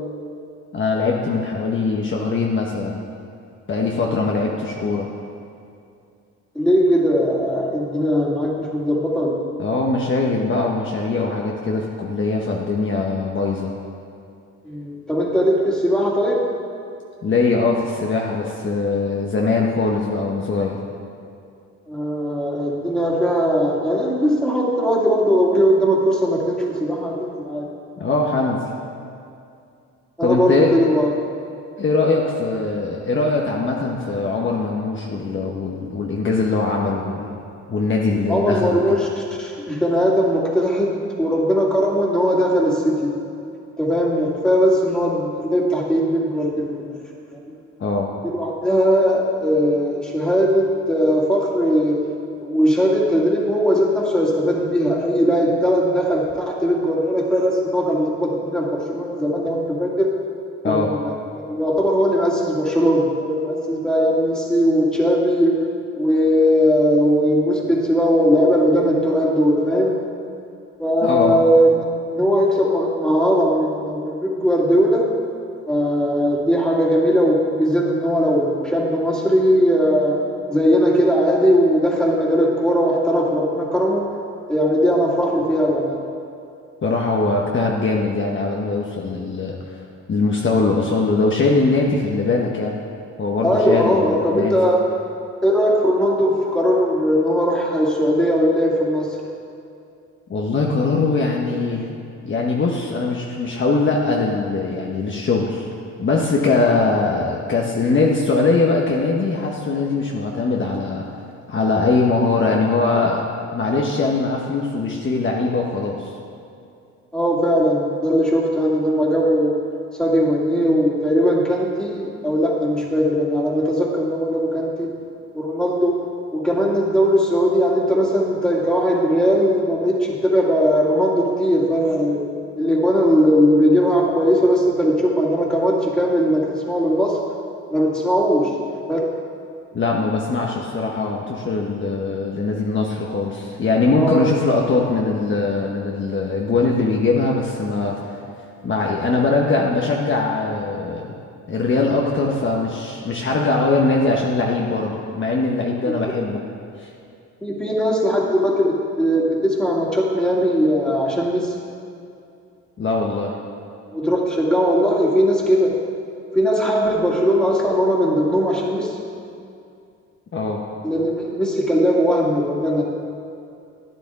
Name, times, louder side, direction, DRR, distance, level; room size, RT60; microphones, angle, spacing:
voice 1, 0.7-3.0 3.7-5.1 9.6-13.7 17.2-20.8 28.0-28.6 30.2-30.7 31.8-37.3 37.7-39.0 47.8-48.1 60.6-60.9 71.0-71.4 86.8-89.6 90.1-92.8 93.2-94.6 100.3-101.8 102.2-105.6 106.0-111.1 111.5-113.2 113.5-116.1 139.7-148.2 148.6-151.1 151.5-156.4 156.8-156.9 162.8-163.3 170.3-170.6, left 3 dB, 40° left, -1 dB, 1.0 m, -21 dB
voice 2, 6.5-9.4 14.6-16.4 21.9-27.7 30.2-31.1 38.3-43.1 43.8-46.9 48.2-52.0 52.4-60.1 60.6-65.6 66.0-70.0 70.8-71.8 72.1-75.0 75.7-80.2 80.5-84.1 84.5-86.0 93.4-94.8 95.4-99.2 117.1-119.6 120.0-124.9 125.3-126.0 126.3-132.2 132.6-137.2 137.7-138.5 138.9-139.0 143.9-144.3 155.9-156.0 157.4-161.6 163.9-165.8 166.3-169.0 170.8-172.8, equal, ahead, -4 dB, 2.2 m, -19 dB
12.0 x 9.3 x 3.7 m, 2.5 s
cardioid pair, 90°, 30 cm